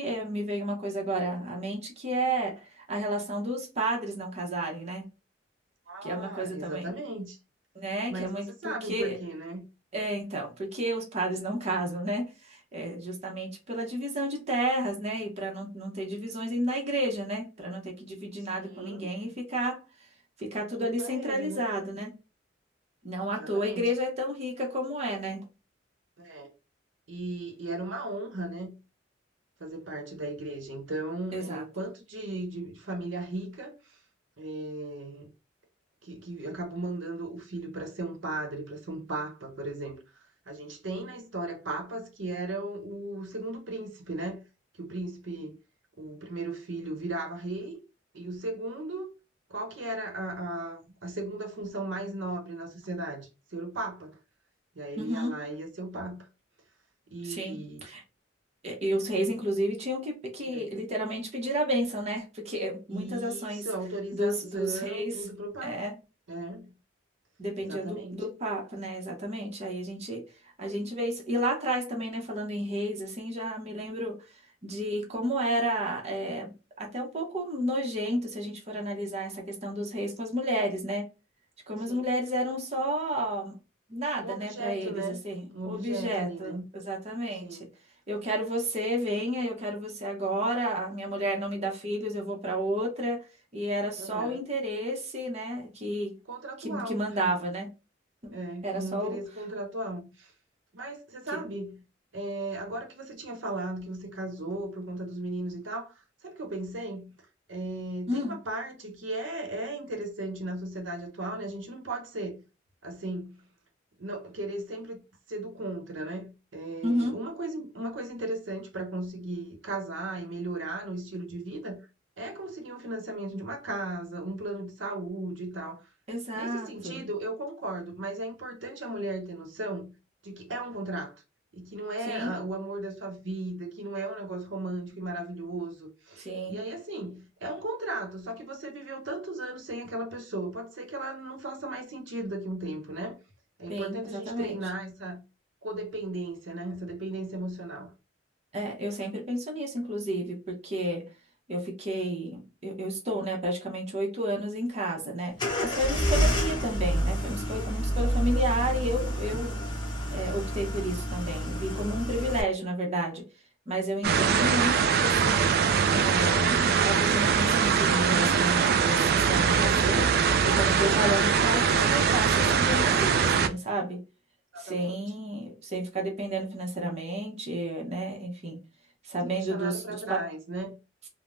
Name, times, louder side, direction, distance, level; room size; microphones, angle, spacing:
voice 1, 0.0-5.0 6.0-6.9 7.7-9.2 9.9-19.8 20.4-22.1 23.0-25.4 31.3-31.6 55.0-55.4 57.2-58.0 58.6-63.7 64.1-65.2 65.6-66.0 67.4-70.2 70.6-74.2 74.6-81.1 81.7-83.6 83.9-87.6 88.1-93.3 93.5-96.2 96.6-97.7 98.2-98.4 98.6-99.2 101.3-101.4 108.1-108.4 116.8-117.2 126.1-127.0 132.1-132.3 136.2-136.6 143.7-144.6 148.5-151.1 151.5-155.4 155.6-159.7 160.1-163.2 163.7-165.6 165.9-174.0 174.6-178.6 179.0-180.3, right 1 dB, 35° right, 0.7 m, -31 dB
voice 2, 5.9-7.4 8.1-9.6 18.5-19.1 20.8-21.7 23.4-23.9 26.2-26.5 27.1-28.8 29.6-34.0 34.4-35.3 36.0-40.0 40.5-44.4 44.8-45.6 46.0-47.8 48.1-49.1 49.5-54.2 54.7-56.3 57.1-57.8 60.5-60.7 62.9-65.8 66.3-66.7 67.6-68.2 81.9-82.0 84.2-85.2 85.5-86.6 87.4-87.7 94.0-94.4 96.3-97.0 97.2-97.3 98.3-100.3 100.7-101.8 102.1-107.1 107.5-112.4 112.8-113.4 114.0-115.0 115.3-121.8 122.2-125.8 126.3-129.9 130.2-131.1 131.5-143.2 143.6-145.2 145.6-147.9 162.1-162.3 174.5-175.0 179.2-180.7, right 2 dB, 85° right, 0.8 m, -36 dB
sound 1, 155.4-162.4, equal, 25° left, 0.7 m, -29 dB
sound 2, 164.0-173.5, right 6 dB, 55° right, 0.3 m, -23 dB
3.3 x 2.0 x 2.5 m
head